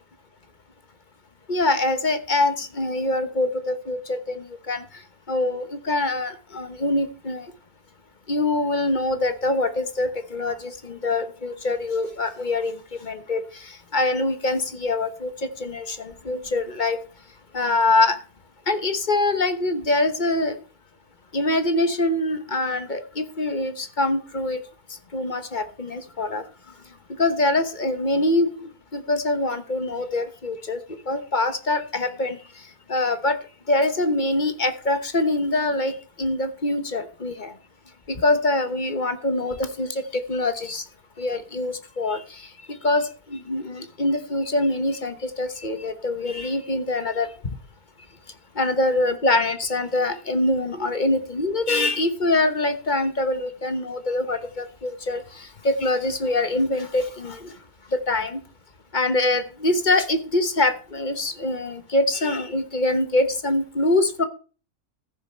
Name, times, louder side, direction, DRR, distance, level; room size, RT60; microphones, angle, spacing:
voice 1, 1.5-4.8 5.3-7.5 8.3-17.0 17.5-18.2 18.7-20.6 21.3-24.6 25.1-26.4 27.2-30.8 31.1-32.4 32.9-33.4 33.7-35.9 36.2-37.5 38.1-40.8 41.2-42.2 42.7-47.3 48.6-57.5 57.9-58.4 58.9-64.3, left 2 dB, 35° left, 10 dB, 1.1 m, -24 dB
15.0 x 6.7 x 4.4 m, 0.36 s
omnidirectional pair, 1.6 m